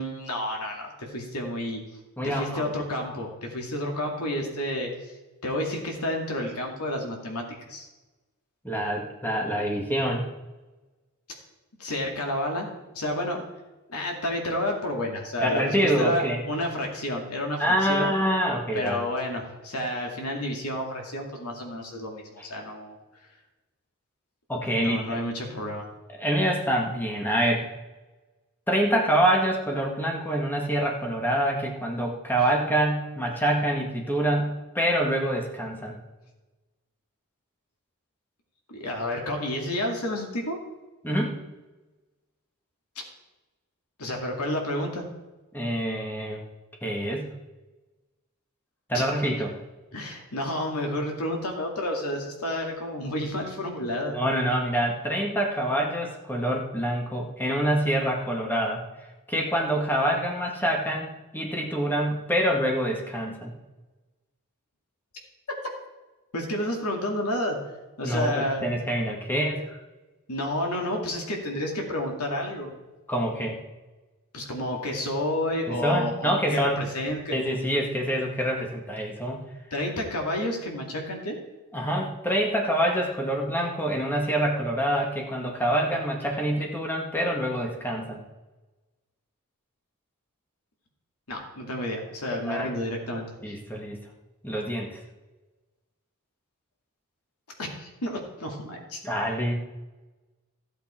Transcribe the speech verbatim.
No, no, no, te fuiste muy, Muy te fuiste a abajo. otro campo, te fuiste a otro campo y este, te voy a decir que está dentro del campo de las matemáticas. La, la, la división. Cerca la bala. O sea, bueno, ah, también te lo voy a dar por buena. O sea, ¿El la respeto respuesta o era qué? una fracción, era una fracción, Ah, ok, pero dale. bueno, o sea, al final división, fracción, pues más o menos es lo mismo. O sea, no, Ok, no, no listo. hay mucho problema. El mío está bien. A ver. Treinta caballos color blanco en una sierra colorada que cuando cabalgan, machacan y trituran, pero luego descansan. Y a ver, ¿cómo- ¿y ese ya se lo digo? Ujú. O sea, pero ¿cuál es la pregunta? Eh, ¿qué es? Te lo repito. No, mejor pregúntame otra, o sea, esa está como muy mal formulada. No, no, no, mira, treinta caballos color blanco en una sierra colorada, que cuando cabalgan machacan y trituran, pero luego descansan. Pues que no estás preguntando nada. O No, pues sea, tienes que adivinar qué es. no, no, no, pues es que tendrías que preguntar algo. ¿Cómo qué? Pues como que soy ¿Qué o, son? No, o ¿qué que son? represento. Sí, sí, sí, es que es eso, ¿qué representa eso? treinta caballos que machacan, ¿qué? Ajá, treinta caballos color blanco en una sierra colorada, que cuando cabalgan machacan y trituran, pero luego descansan. No, no tengo idea. O sea, me Ay, rindo directamente. listo, listo. Los dientes. No, no manches. Dale.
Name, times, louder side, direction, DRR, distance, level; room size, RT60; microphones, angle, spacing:
voice 1, 0.0-1.8 2.2-4.9 5.4-7.9 11.8-12.7 12.9-13.4 13.9-18.1 18.7-22.9 24.8-25.9 38.7-40.6 44.0-45.0 48.9-49.1 49.9-54.2 66.3-67.6 68.0-68.6 70.3-72.7 74.3-77.4 79.7-81.4 91.3-93.6 97.6-99.0, left 1 dB, 90° left, 1 dB, 2.5 m, -30 dB
voice 2, 2.2-2.6 8.6-10.3 15.4-16.4 17.6-19.1 24.5-25.2 26.2-27.7 28.7-36.0 41.0-41.4 45.5-46.4 46.8-47.3 48.9-49.5 54.1-58.8 59.3-61.1 61.3-63.5 68.0-69.8 73.1-73.6 75.7-76.9 77.3-79.4 81.7-88.2 92.5-92.7 93.4-94.0 94.4-95.0 99.0-99.5, right 1 dB, 10° left, 0 dB, 1.8 m, -26 dB
15.0 x 8.1 x 4.4 m, 1.1 s
head